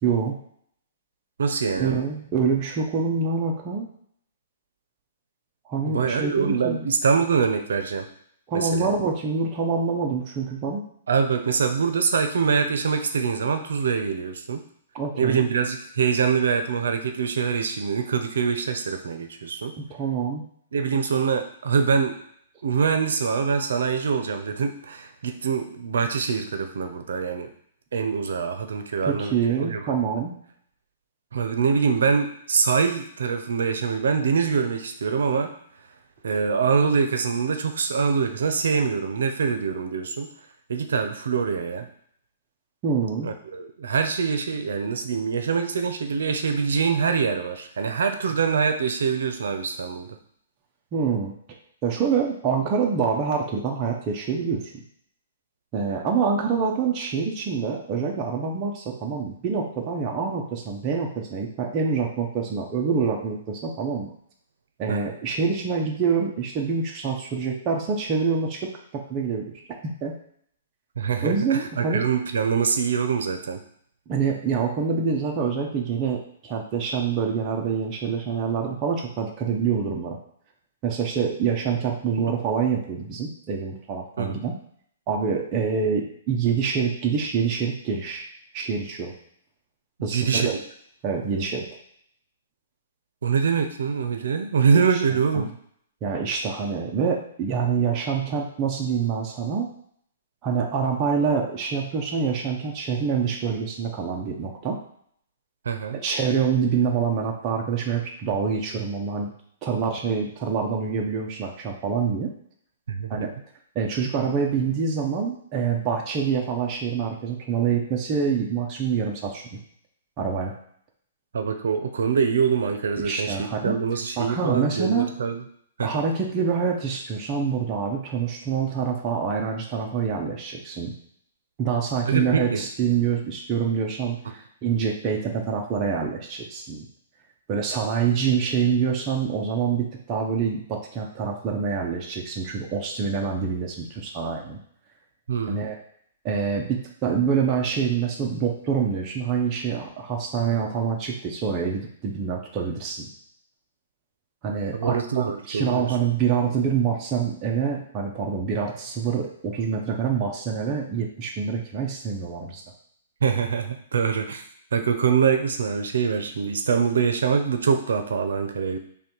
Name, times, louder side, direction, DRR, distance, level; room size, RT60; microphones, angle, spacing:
voice 1, 0.0-0.4 1.8-3.9 5.7-6.9 8.5-10.8 14.9-15.4 19.8-20.4 29.0-30.4 42.8-43.3 50.9-51.3 51.8-54.6 55.7-64.1 64.8-70.1 71.2-72.0 74.1-80.2 80.8-84.6 85.1-88.3 88.5-89.1 90.0-90.4 91.0-91.7 95.3-95.5 96.0-99.7 100.4-104.8 106.0-109.3 109.6-112.3 113.1-113.3 113.8-119.4 120.2-120.5 123.0-123.8 124.2-125.1 125.8-130.9 131.6-136.9 137.5-144.6 145.5-145.7 146.2-153.1 154.4-162.6, right 6 dB, 20° right, -1 dB, 0.4 m, -26 dB
voice 2, 1.4-2.0 5.9-8.1 8.5-8.9 11.1-14.6 15.2-19.7 20.7-22.2 22.6-27.5 27.9-29.4 29.6-30.0 31.3-35.5 36.2-40.3 40.7-41.9 43.2-50.2 64.9-65.1 71.0-73.6 84.2-84.4 90.0-90.6 93.2-95.5 105.7-106.0 112.9-113.3 121.3-125.4 125.8-125.9 132.1-132.6 145.3-145.7 154.7-155.9 163.2-164.4 164.7-168.8, right 6 dB, 75° right, 7 dB, 0.5 m, -24 dB
5.4 x 2.2 x 3.0 m, 0.66 s
hypercardioid pair, 180°, 0 cm